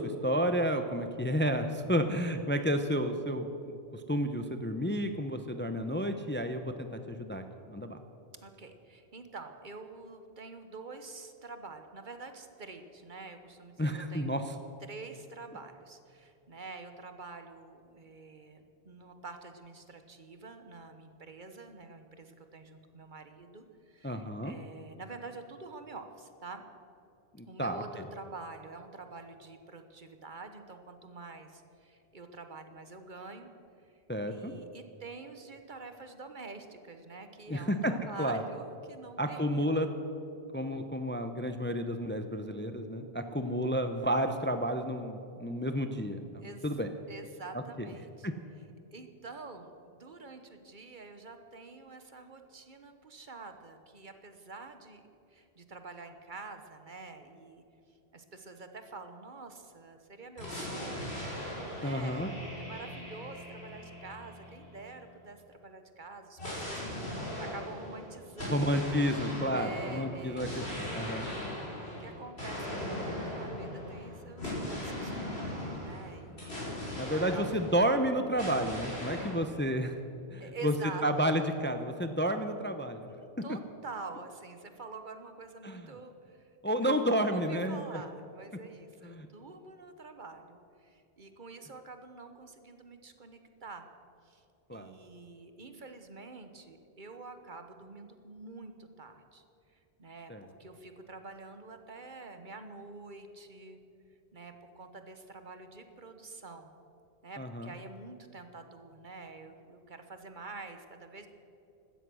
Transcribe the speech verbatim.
sua história, como é que é a sua como é que é o seu seu costume de você dormir, como você dorme à noite, e aí eu vou tentar te ajudar aqui. Manda bala. Ok. Então, eu tenho dois trabalhos, na verdade três, né, eu costumo dizer que eu tenho Nossa! três trabalhos, né. Eu trabalho, eh, numa parte administrativa na minha empresa, né, a empresa que eu tenho junto com meu marido. Aham. Eh, na verdade é tudo home office, tá. O meu Tá, ok. outro trabalho é um trabalho de produtividade, então quanto mais eu trabalho, mais eu ganho. Certo. E e tem os de tarefas domésticas, né, que é um trabalho Claro. que não Acumula, termina. como como a grande maioria das mulheres brasileiras, né, acumula vários trabalhos no no mesmo dia. Não, tudo Ex bem. Ok. exatamente. Então, durante o dia eu já tenho essa rotina puxada, que apesar de de trabalhar em casa, né, e as pessoas até falam: "Nossa, seria meu sonho, né, é Aham. maravilhoso trabalhar de casa, quem dera eu pudesse trabalhar de casa", as pessoas acabam romantizando. Romantismo, claro, É, romantismo a questão. Aham. e o que acontece é que tudo na vida tem seus prós e seus contras, né, Na e verdade você então dorme no trabalho, né, não é que você E você exato. trabalha de casa, você dorme no trabalho. Total, assim, você falou agora uma coisa muito é Ou que eu não nunca dorme, ouvi né. falar, mas é isso, eu durmo no trabalho. E com isso eu acabo não conseguindo me desconectar. Claro. E, infelizmente, eu acabo dormindo muito tarde, né, porque Certo. eu fico trabalhando até meia-noite, né, por conta desse trabalho de produção, né, porque aí é Aham. muito tentador, né, eu eu quero fazer mais, cada vez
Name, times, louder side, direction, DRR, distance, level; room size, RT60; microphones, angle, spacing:
voice 1, 0.0-3.8 4.1-8.0 13.8-14.4 24.0-24.5 27.4-27.8 34.1-34.5 37.5-37.9 38.2-38.4 39.2-39.9 40.5-46.9 47.8-47.9 48.2-48.3 61.8-62.3 68.5-70.5 70.8-71.3 76.9-80.0 80.3-80.7 81.0-83.0 85.6-85.9 86.6-87.8 89.0-89.3 94.7-94.9 100.3-100.4 107.4-107.7, equal, 15° left, 8 dB, 0.7 m, -31 dB
voice 2, 8.4-14.3 14.8-26.6 27.5-33.5 33.8-34.0 34.3-39.9 46.4-46.7 47.1-48.3 48.9-55.0 55.3-57.6 58.1-69.1 69.5-71.0 72.0-76.4 77.0-77.6 80.4-81.3 83.1-93.9 94.2-94.4 94.7-103.8 104.3-106.7 107.2-111.3, right 3 dB, 50° right, 7 dB, 1.3 m, -47 dB
sound 1, 60.4-65.1 66.4-78.0 78.4-79.4, left 1 dB, 85° left, 5.4 m, -39 dB
16.5 x 12.5 x 6.3 m, 2.8 s
omnidirectional pair, 1.0 m